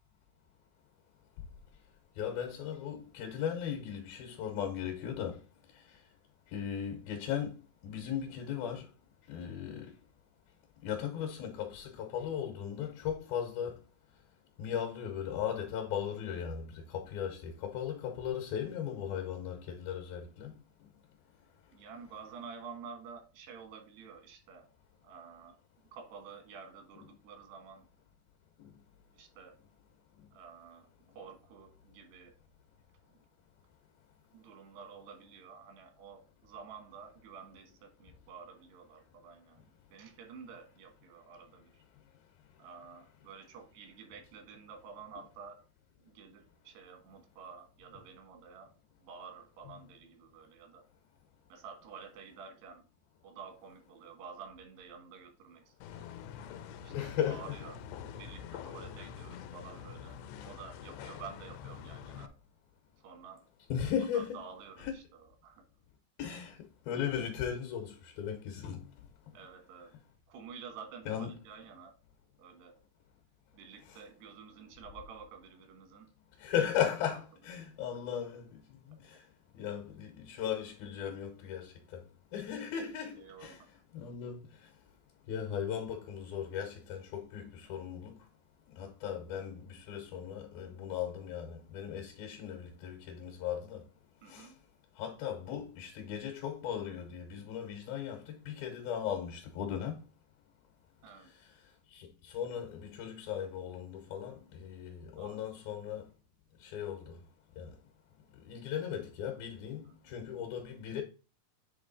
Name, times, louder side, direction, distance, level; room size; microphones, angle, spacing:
voice 1, 2.2-5.4 5.7-6.0 6.5-7.6 7.8-8.9 9.3-9.9 10.8-13.8 14.6-20.5 28.6-28.7 56.9-57.6 60.4-60.5 63.7-64.4 64.8-64.9 66.2-66.6 66.9-68.9 69.3-69.4 71.1-71.3 73.8-74.0 76.4-78.6 79.0-79.2 79.5-82.0 82.3-83.6 83.9-84.7 85.3-88.2 88.8-93.9 94.3-94.5 95.0-100.0 101.4-101.5 101.9-106.1 106.6-107.2 107.6-107.7 108.4-111.0, left 9 dB, 75° left, 2.6 m, -37 dB
voice 2, 21.7-24.7 25.0-25.6 25.9-27.9 29.1-29.6 30.3-30.9 31.1-32.3 33.1-33.2 34.3-39.6 39.9-41.8 42.6-45.6 46.0-48.7 49.0-50.8 51.5-52.8 53.2-56.1 56.8-57.8 58.0-62.3 63.0-63.4 64.0-65.6 69.3-69.9 70.3-71.9 72.4-72.8 73.5-76.1 77.6-77.7 83.2-83.7 94.2-94.6 101.0-101.3 105.2-105.4, right 6 dB, 85° right, 3.5 m, -50 dB
sound 1, 55.8-62.3, left 8 dB, 90° left, 2.7 m, -46 dB
8.0 x 3.3 x 3.9 m
omnidirectional pair, 4.6 m